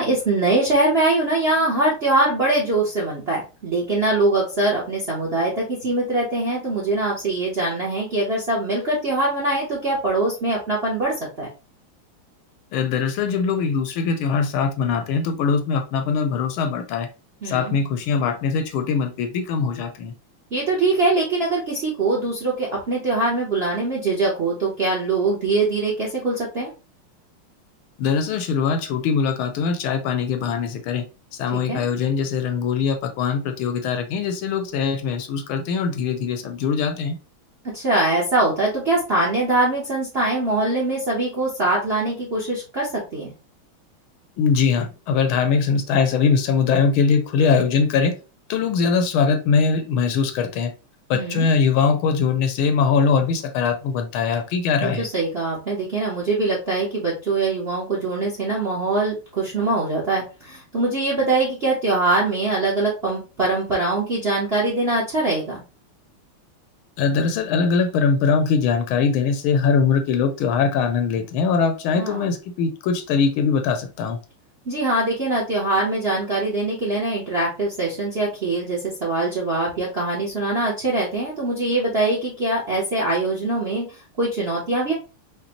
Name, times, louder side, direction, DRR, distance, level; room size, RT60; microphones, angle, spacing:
voice 1, 0.0-11.5 17.4-17.8 20.5-26.7 31.5-31.8 37.7-43.3 51.1-51.5 54.8-65.6 72.0-72.3 74.7-83.8 84.2-84.9, right 2 dB, 50° right, -3 dB, 0.7 m, -23 dB
voice 2, 12.7-17.1 17.4-20.1 28.0-31.0 31.3-37.2 44.4-48.1 48.5-50.7 51.1-55.1 67.0-74.2, left 5 dB, 75° left, 7 dB, 1.4 m, -21 dB
5.1 x 2.2 x 2.9 m, 0.32 s
omnidirectional pair, 2.4 m